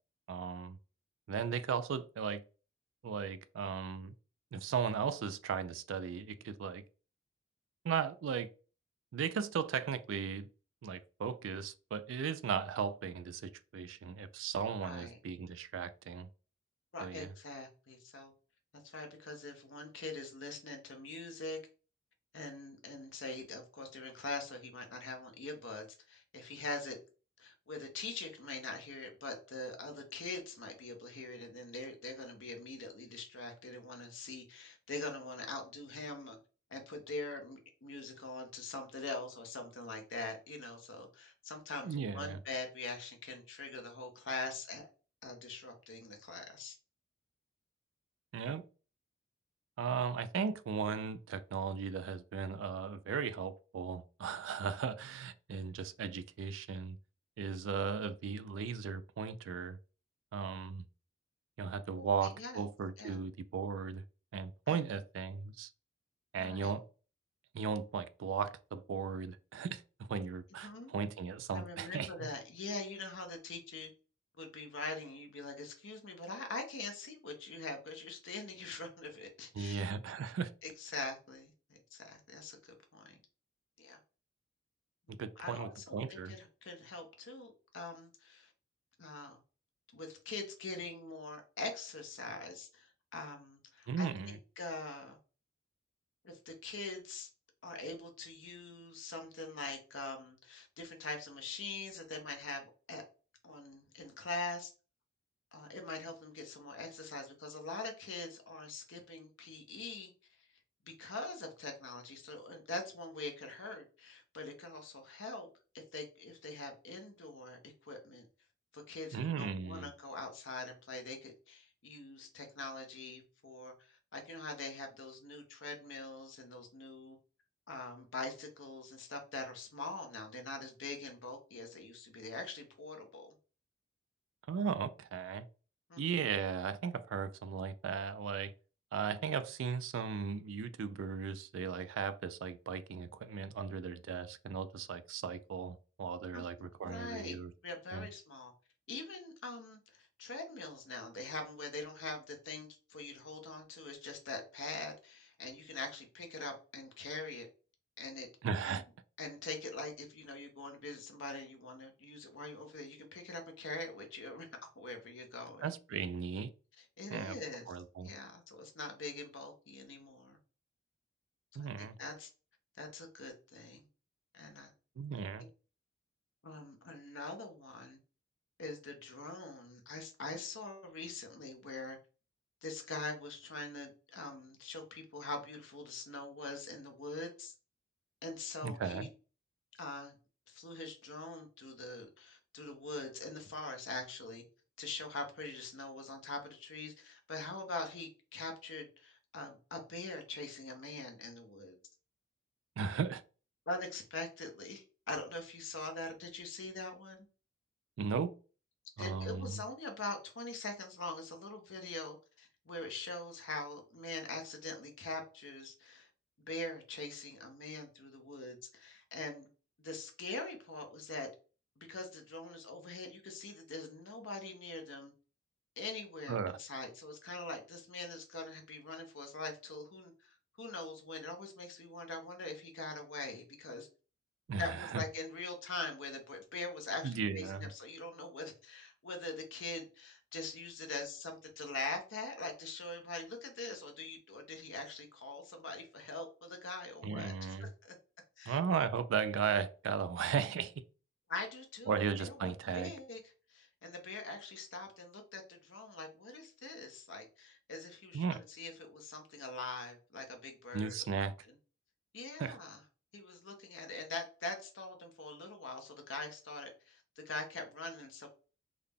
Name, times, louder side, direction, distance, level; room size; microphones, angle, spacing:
voice 1, 0.3-0.8 1.3-2.4 3.0-4.1 4.5-6.8 7.8-8.5 9.1-10.5 10.8-16.3 17.0-17.3 41.8-42.4 48.3-48.6 49.8-57.0 57.4-59.8 60.3-60.9 61.6-64.0 64.3-65.7 66.3-66.8 67.5-72.3 79.6-80.5 85.2-86.3 93.9-94.4 119.1-119.9 134.5-135.5 136.0-138.5 138.9-147.5 147.9-148.1 158.4-158.8 165.6-166.5 167.1-167.4 167.7-168.1 171.6-172.0 175.0-175.5 188.6-189.1 202.8-203.2 208.0-208.3 209.0-209.6 226.3-226.6 234.5-235.0 237.0-237.7 247.0-247.7 248.5-250.7 251.9-252.9 258.1-258.4 260.7-261.3 262.4-262.6, right 6 dB, 85° right, 0.3 m, -36 dB
voice 2, 14.8-15.2 16.9-18.3 18.8-21.6 22.3-27.0 27.4-36.4 36.7-44.9 45.2-46.8 61.9-62.6 63.0-63.2 64.7-64.8 66.4-66.8 70.6-70.9 71.5-73.9 74.4-79.8 80.6-81.5 81.9-82.6 82.9-83.2 83.8-84.0 85.4-88.5 89.0-89.4 89.9-95.2 96.2-97.3 97.6-103.0 103.4-104.7 105.5-110.1 110.8-115.5 115.7-118.2 118.7-127.2 127.7-133.3 135.9-136.0 146.3-146.4 146.8-147.4 147.6-148.5 148.9-157.5 158.0-158.3 158.7-158.8 159.2-164.5 164.8-165.7 166.8-167.7 168.0-170.4 171.8-172.3 172.8-173.9 174.3-174.7 176.4-178.0 178.6-182.0 182.6-187.5 188.2-189.1 189.7-190.1 190.5-194.4 194.8-201.8 203.7-207.3 209.0-216.1 216.5-219.5 219.8-221.3 221.8-225.1 225.8-233.9 234.6-248.0 248.4-248.6 251.3-253.2 253.5-261.1 262.1-262.8 263.1-268.3, left 3 dB, 80° left, 0.8 m, -43 dB
3.7 x 2.2 x 3.4 m
head